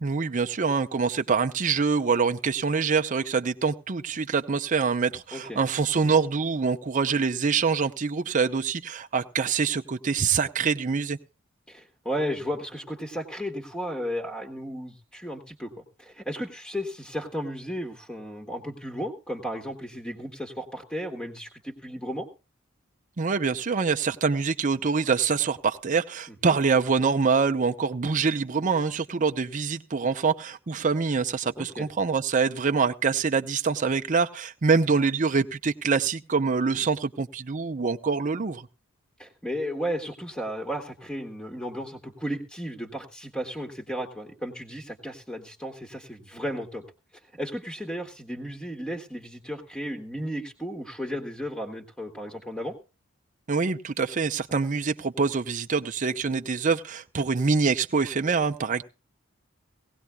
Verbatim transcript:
Oui, bien sûr, hein, commencer par un petit jeu ou alors une question légère, c'est vrai que ça détend tout de suite l'atmosphère, hein. Mettre un OK. fond sonore doux ou encourager les échanges en petits groupes, ça aide aussi à casser ce côté sacré du musée. Ouais, je vois, parce que ce côté sacré, des fois, heu, ah, il nous tue un petit peu, quoi. Est-ce que tu sais si certains musées font un peu plus loin, comme par exemple laisser des groupes s'asseoir par terre ou même discuter plus librement? Ouais, bien sûr, hein, il y a certains musées qui autorisent à s'asseoir par terre, Mmh. parler à voix normale ou encore bouger librement, hein, surtout lors des visites pour enfants ou familles, hein. Ça, ça peut se OK. comprendre, hein. Ça aide vraiment à casser la distance avec l'art, même dans les lieux réputés classiques comme euh, le Centre Pompidou ou encore le Louvre. Mais ouais, surtout ça voilà, ça crée une une ambiance un peu collective de participation et cetera, tu vois? Et comme tu dis, ça casse la distance et ça, c'est vraiment top. Est-ce que tu sais d'ailleurs si des musées laissent les visiteurs créer une mini expo ou choisir des œuvres à mettre, heu, par exemple, en avant? Oui, tout à fait. Certains musées proposent aux visiteurs de sélectionner des œuvres pour une mini-expo éphémère, hein, par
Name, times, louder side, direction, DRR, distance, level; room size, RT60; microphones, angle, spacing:
voice 1, 0.0-11.2 23.2-38.7 53.5-58.8, right 5 dB, 40° right, 7 dB, 0.6 m, -25 dB
voice 2, 11.7-22.3 26.3-26.6 31.6-31.9 39.2-46.8 47.3-52.8, equal, 5° left, 3 dB, 1.4 m, -34 dB
18.0 x 17.5 x 2.2 m, 0.31 s
head